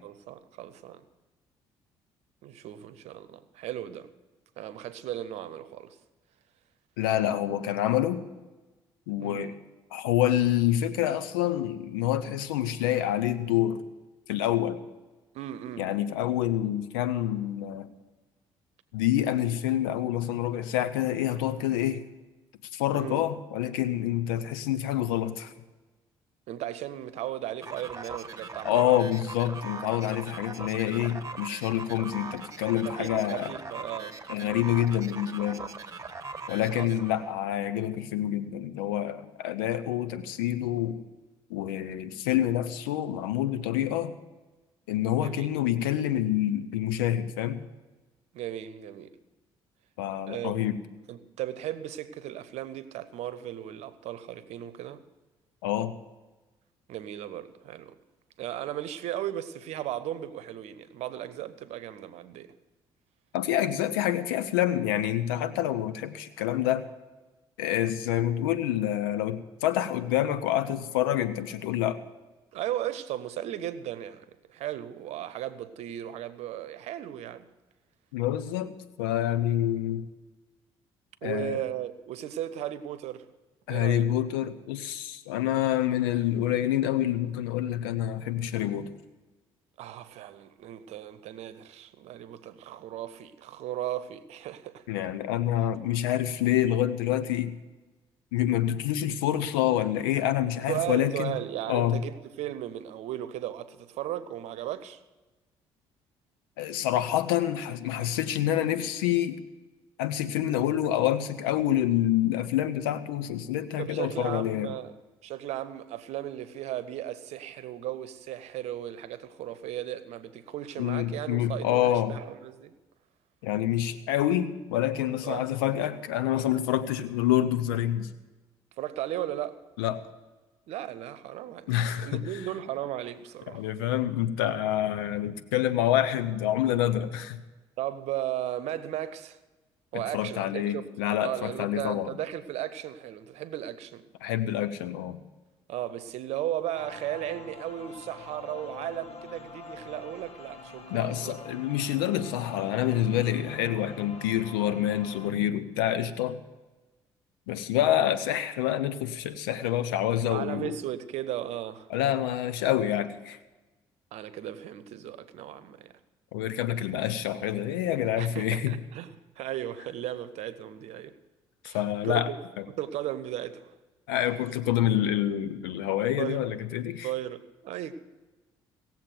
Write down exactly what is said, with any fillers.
خلصان خلصان نشوفه ان شاء الله. حلو ده. انا ما خدتش بالي انه عمله خالص. لا لا، هو كان عمله. امم. وهو الفكرة أصلا إن هو تحسه مش لايق عليه الدور في الأول. امم. يعني في أول كام دقيقة من الفيلم، أول مثلا ربع ساعة كده، إيه هتقعد كده إيه بتتفرج، امم. أه ولكن أنت تحس إن في حاجة غلط. انت عشان متعود عليه في ايرون مان والحاجات بتاعته. أه بالظبط، متعود عليه في الحاجات اللي هي إيه، مش شارلوك هومز، أنت بتتكلم في حاجة خفيفة خفيفة اه. غريبة جدا بالنسبة لك. ولكن حصل. لا، هيعجبك الفيلم جدا، اللي هو أداؤه، تمثيله، والفيلم نفسه معمول بطريقة إن هو كأنه بيكلم المشاهد، فاهم؟ جميل جميل. فلا، آه، رهيب. انت بتحب سكة الافلام دي بتاعت مارفل والابطال الخارقين وكده؟ اه. جميلة برضه حلو. آه، انا ماليش فيها قوي بس فيها بعضهم بيبقوا حلوين يعني، بعض الاجزاء بتبقى جامدة معدية. في أجزاء، في حاجات، في أفلام، يعني أنت حتى لو ما بتحبش الكلام ده، آه، زي ما تقول، آه، لو فتح قدامك وقعدت تتفرج أنت مش هتقول لأ. ايوه قشطة، مسلي جدا يعني، حلو وحاجات بتطير وحاجات ب... حلو يعني. ما بالظبط، فيعني و... آه وسلسلة هاري بوتر، ايه هاري رأيك فيها؟ بوتر، بص أنا من القليلين أوي اللي ممكن أقول لك أنا ما بحبش هاري بوتر. اه فعلا، انت انت نادر. هاري بوتر خرافي خرافي. يعني أنا مش عارف ليه لغاية دلوقتي م- ما اديتلوش الفرصة ولا إيه، أنا مش عارف، سؤال ولكن سؤال يعني، انت آه جبت فيلم من اوله كده وقعدت تتفرج وما عجبكش؟ صراحة ح- ما حسيتش إن أنا نفسي أمسك فيلم من أوله، أو أمسك أول الأفلام بتاعته وسلسلتها كده بشكل وأتفرج عليها عام، يعني. بشكل عام افلام اللي فيها بيئة السحر وجو السحر والحاجات الخرافية دي ما بتدخلش معاك م- يعني، م- وخائط الاشباح آه والناس دي؟ يعني مش قوي، ولكن مثلا عايز اه. أفاجئك، أنا مثلا ما اتفرجتش غير لورد أوف ذا رينجز. اتفرجت عليه ولا لا؟ لا. لا لا حرام عليك، الاتنين دول حرام عليك بصراحة. يعني فاهم أنت، يعني بتتكلم مع واحد عملة نادرة. طب ماد ماكس، هو اتفرجت اكشن هتلاقيك عليه، شفته لا لا، اه، اتفرجت لان انت عليه انت طبعا. داخل في الاكشن، حلو انت تحب الاكشن. أحب الأكشن أه. اه بس اللي هو بقى خيال علمي قوي وسحر وعالم كده جديد يخلقه لك، لا لا شكرا. الص... مش لدرجة صح، أنا بالنسبة لي حلو، إحنا نطير سوبر مان سوبر هيرو بتاع قشطة. بس بقى سحر، بقى ندخل في ش- سحر بقى وشعوذة عالم و... اسود كده اه. لا مش قوي يعني. انا كده فهمت ذوقك نوعا ما يعني. ويركب لك المقشة وحاجات، ايه يا جدعان في ايه؟ ايوه اللعبه بتاعتهم دي ايوه. كرة فلا. كرة القدم بتاعتهم. آه، كرة القدم ال... ال... الهوائية دي، طايره. ولا كانت ايه دي؟ طايره اي.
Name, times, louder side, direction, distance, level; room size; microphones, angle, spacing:
voice 1, 0.0-1.0 2.4-4.1 4.6-6.0 9.2-9.5 15.3-15.9 23.0-23.3 26.5-29.1 32.8-34.2 36.8-36.9 45.2-45.5 48.3-49.2 50.3-50.6 51.1-55.0 56.9-58.0 58.4-62.5 72.5-77.5 81.2-83.2 83.7-84.1 89.8-94.8 100.7-105.0 113.8-114.9 115.2-122.7 125.2-125.5 128.8-129.6 130.7-133.7 137.8-139.4 139.9-140.9 141.2-144.1 145.7-151.4 157.9-158.0 160.3-161.9 164.1-165.9 168.2-171.2 171.6-172.4 172.7-173.7 176.2-176.5 177.0-177.9, right 12 dB, 70° right, 0.9 m, -36 dB
voice 2, 7.0-8.2 9.1-9.5 9.9-13.8 14.3-14.8 15.8-17.9 18.9-22.0 22.7-25.5 28.6-33.5 34.3-35.6 36.5-41.0 41.5-44.1 44.9-47.6 50.0-50.8 55.6-55.9 63.3-66.9 67.6-72.0 78.1-80.1 81.2-81.6 83.7-88.9 94.9-97.5 98.3-101.3 101.7-102.0 106.6-109.4 110.0-114.7 120.8-122.2 123.4-128.1 129.8-130.0 131.7-132.2 133.5-137.4 139.9-142.1 144.2-145.2 150.9-156.4 157.5-160.8 161.9-163.4 166.3-168.7 171.6-172.3 172.6-172.7 174.1-177.1, left 12 dB, 90° left, 0.8 m, -27 dB
sound 1, 27.6-37.3, right 4 dB, 30° right, 1.4 m, -41 dB
sound 2, 146.7-155.3, left 3 dB, 60° left, 2.1 m, -46 dB
17.5 x 7.5 x 7.6 m
hypercardioid pair, 55°, 12 cm